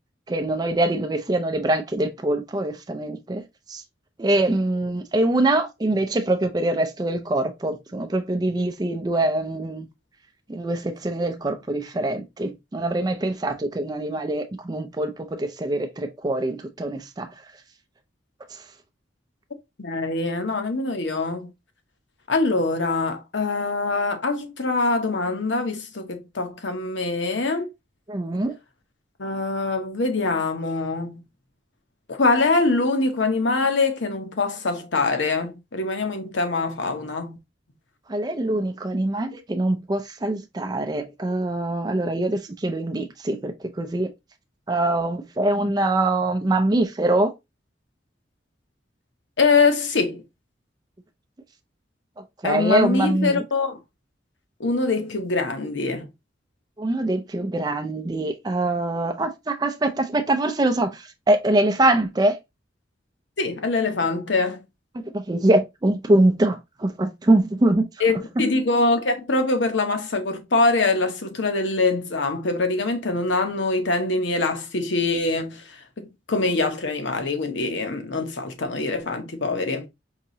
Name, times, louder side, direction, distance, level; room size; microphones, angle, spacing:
voice 1, 0.3-3.4 3.7-3.8 4.2-9.9 10.5-17.3 28.1-28.5 38.1-44.1 44.7-47.3 52.4-53.4 56.8-62.4 65.0-67.9, right 1 dB, 20° right, 0.4 m, -23 dB
voice 2, 19.8-21.5 22.3-27.7 29.2-31.2 32.1-37.4 49.4-50.2 52.4-53.8 54.6-56.1 63.4-64.6 68.0-79.9, left 3 dB, 75° left, 1.0 m, -24 dB
4.7 x 2.9 x 2.7 m
head